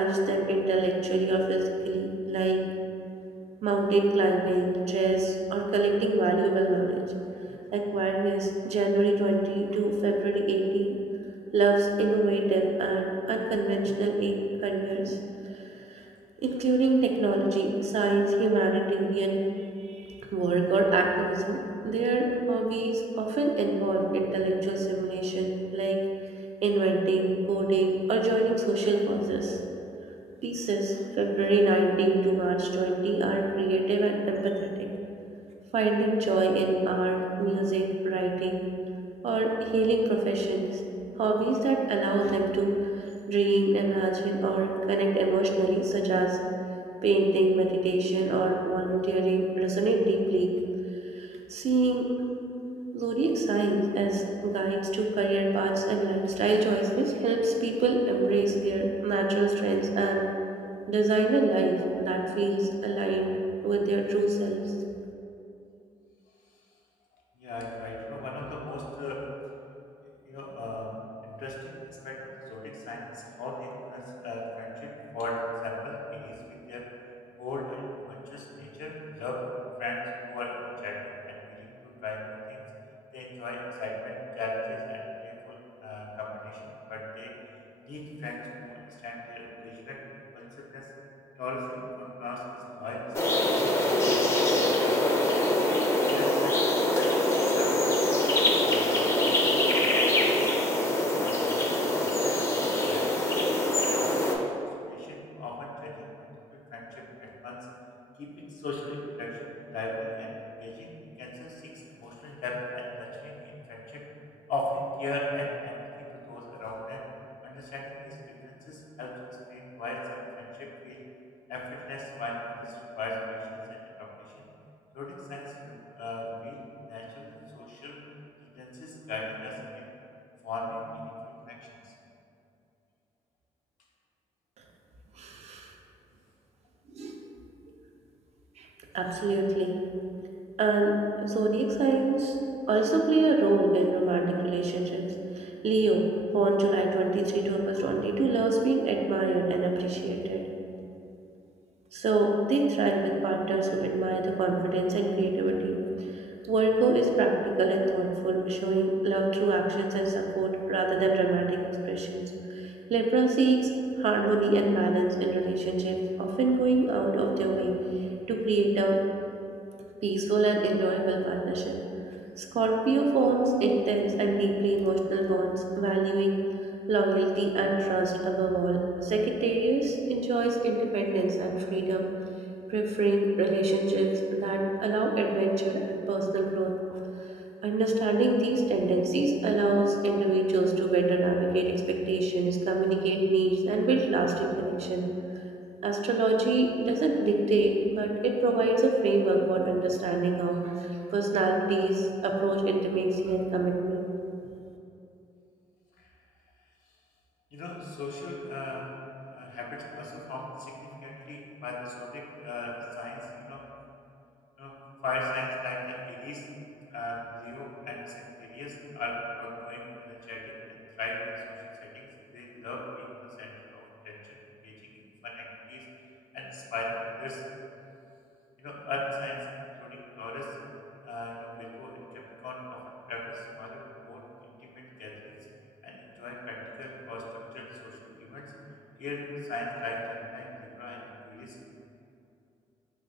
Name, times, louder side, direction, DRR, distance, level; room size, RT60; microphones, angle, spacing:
voice 1, 0.0-2.6 3.6-7.0 7.7-11.0 11.5-16.0 16.4-19.4 19.9-26.0 26.6-29.6 30.4-34.9 35.7-38.7 39.2-40.8 41.2-46.4 47.0-50.6 50.9-52.1 52.9-60.3 60.9-63.3 63.6-64.8 135.2-135.7 137.0-137.2 138.6-138.7 138.9-139.8 140.6-142.4 142.7-150.5 151.9-161.6 161.9-163.7 164.0-169.0 170.0-171.8 172.1-182.1 182.7-187.3 187.6-195.0 195.3-195.4 195.8-204.1, right 2 dB, 55° right, 3 dB, 0.4 m, -26 dB
voice 2, 67.4-69.2 70.3-71.0 71.2-76.9 77.4-79.4 79.8-82.6 83.1-87.4 87.8-90.0 90.3-90.9 91.4-93.8 94.1-95.6 96.1-97.9 98.5-103.5 103.9-104.3 104.7-106.3 106.5-107.6 108.2-114.0 114.5-117.0 117.4-119.1 119.5-121.0 121.5-124.5 124.9-126.6 126.8-128.0 128.4-129.9 130.4-131.1 131.4-131.9 206.0-206.1 207.5-208.9 209.3-213.6 214.6-214.8 215.0-216.4 216.9-220.6 221.0-224.4 224.6-225.9 226.3-227.4 228.6-230.6 231.0-235.4 235.8-238.5 239.0-241.6, left 2 dB, 75° left, -2 dB, 0.5 m, -38 dB
sound 1, 93.1-104.4, left 1 dB, 20° left, 0.4 m, -24 dB
3.1 x 3.0 x 2.6 m, 2.7 s
supercardioid pair, 65°, 13 cm